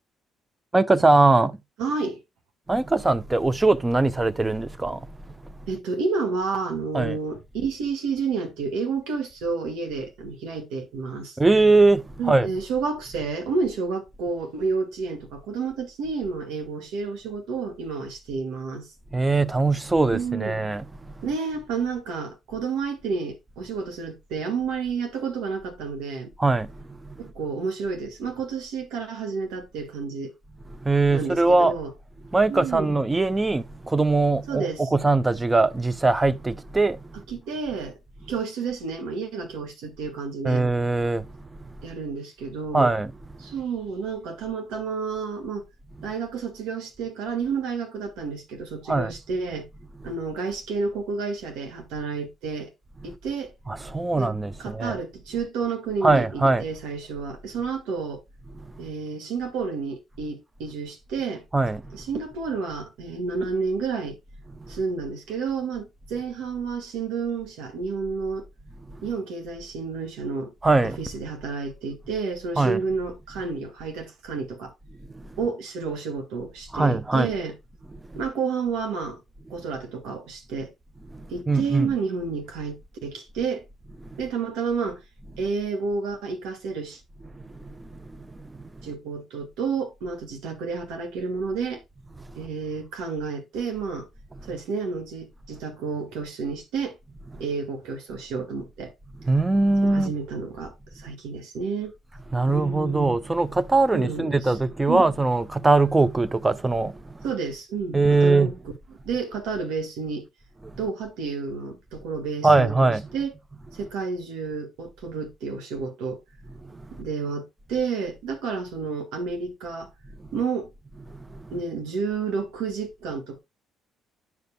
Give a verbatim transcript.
マイカさん、はい。マイカさんってお仕事何されてるんですか？えっと、今は、あはい。の、イーシーシー ジュニアっていう英語教室を家であの開いています。ええはい。なので、小学生、主に小学校、幼稚園とか子どもたちに、まあ、英語を教えるお仕事を今はしています。ええ楽しそうですうん。ね。ねえ、やっぱなんか子供相手にお仕事するってあんまりやったことがなかったので、はい。結構面白いです。まあ、今年から始めたっていう感じええなんですけそれは、ど、マイカさんうん、の家に子供、お、お子そうです。さんたちが実際入ってきて、飽きて、教室ですね。まあ、家が教室っていう感じでええやるんですけど、はい。そう、なんかたまたま、まあ、大学卒業してから、日本の大学だったんですけど、卒業はい。して、あの外資系の航空会社で働いていて、あ、そうなで、んですね。カタールって中東の国はい、はい、にいて、最初は。でその後、えーシンガポールにい移住して、はい、シンガポールは、えーななねんぐらい住んだんですけど、まあ、前半は新聞社、日本の日本経済新聞社のはい、オフィスで働いていて、そのはい、新聞の管理を、配達管理とかをするお仕事をしてはい、いはい。て、まあ、後半はまあ子育てとかをしていうん、うて、まあ、ん。日本に帰ってきて、で、たまたままあ英語が活かせる仕事と、まあ、あと自宅で働けるもので、えー考えて、まあ、そうですね、あの自、自宅を教室にして、英語教室をしようと思って、うーそう始ん。めたのが最近ですね。なうるほん、ど。そのカタールそうに住んでたなんです。時は、うん、そのカタール航空とか、その、そうです。うん、カタールええ国で、カタールベースに、ドーハっていうところをベーはい、スとはい。して、世界中を飛ぶっていうお仕事ではあって、だからそのアメリカも、ね、じゅうろくじかんと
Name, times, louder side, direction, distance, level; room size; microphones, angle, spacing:
voice 1, 0.7-1.6 2.7-5.1 5.4-5.5 6.9-7.2 11.4-12.5 19.1-21.2 26.4-27.2 30.7-31.7 32.3-37.2 38.2-38.3 40.4-41.8 42.7-43.5 45.9-46.1 48.9-49.1 49.9-50.2 53.0-53.1 53.7-55.0 56.0-56.7 58.5-58.9 61.5-62.0 64.5-64.8 68.9-69.0 70.6-71.1 72.6-72.8 75.1-75.5 76.7-77.3 77.9-78.3 79.5-79.6 80.5-80.6 81.1-81.9 84.0-84.3 85.3-85.5 87.2-88.9 92.2-92.5 94.3-94.6 95.5-95.6 97.3-97.5 99.2-100.1 102.3-107.3 107.9-108.5 110.6-110.9 112.4-113.2 113.8-113.9 116.6-117.0 120.2-120.4 121.0-121.6, right 3 dB, 20° right, 0.7 m, -22 dB
voice 2, 1.8-2.2 5.7-11.4 12.2-18.9 20.1-20.6 21.2-26.3 27.2-30.3 31.1-31.9 32.5-33.0 34.5-34.9 37.3-37.9 38.3-40.6 41.8-42.9 43.4-45.7 46.0-49.7 50.0-52.7 53.0-53.5 54.2-54.3 54.6-58.2 58.8-61.4 61.9-64.2 64.7-68.5 69.0-70.5 70.8-74.7 75.4-77.5 78.1-79.2 79.5-80.7 81.3-83.6 84.2-85.0 85.4-87.0 88.8-91.8 92.4-94.1 94.5-97.0 97.3-98.9 99.8-101.9 102.5-103.1 103.9-104.5 104.9-105.1 107.2-108.5 109.0-110.3 110.8-113.3 113.7-116.2 116.9-119.9 120.3-120.7 121.5-123.4, right 5 dB, 75° right, 1.9 m, -30 dB
11.0 x 5.2 x 2.3 m
hypercardioid pair, 55°, 0 cm